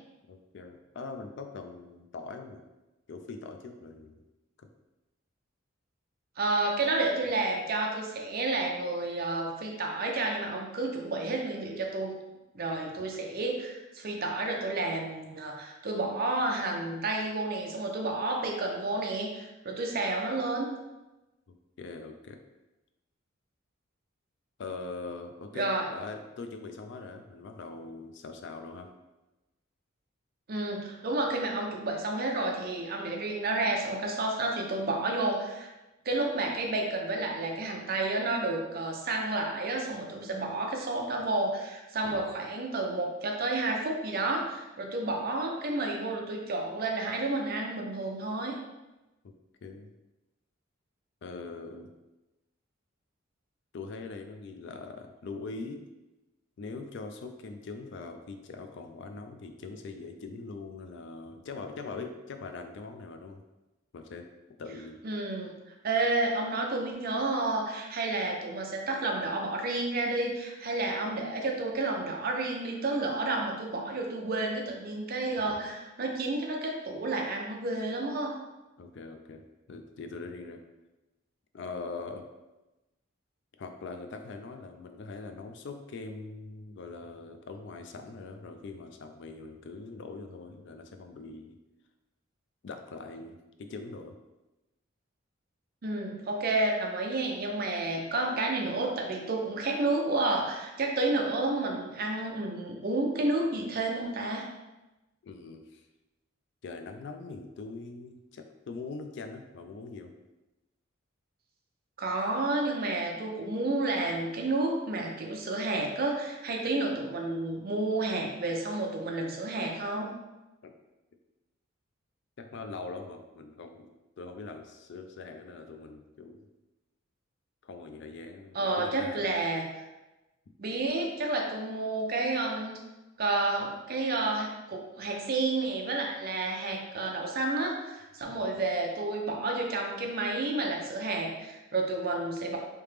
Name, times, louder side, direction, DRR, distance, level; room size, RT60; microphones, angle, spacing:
voice 1, 0.3-2.6 3.1-4.2 4.6-4.7 21.5-22.4 24.6-28.9 42.0-42.2 49.6-49.9 51.2-51.9 53.7-55.8 56.6-63.4 63.9-64.3 64.6-65.0 75.4-75.6 78.8-80.6 81.5-82.3 83.6-91.6 92.6-94.1 105.2-105.8 106.6-110.1 122.4-123.9 124.2-126.4 127.6-129.3 138.3-138.6, left 3 dB, 60° left, 6 dB, 0.4 m, -42 dB
voice 2, 6.4-12.1 12.5-20.7 25.5-25.8 30.5-35.7 36.0-48.6 65.0-65.5 65.8-78.4 95.8-104.5 112.0-120.1 128.5-129.7 130.6-132.8 133.2-142.6, right 2 dB, 50° right, 1 dB, 0.6 m, -30 dB
3.4 x 2.9 x 3.2 m, 1.0 s
head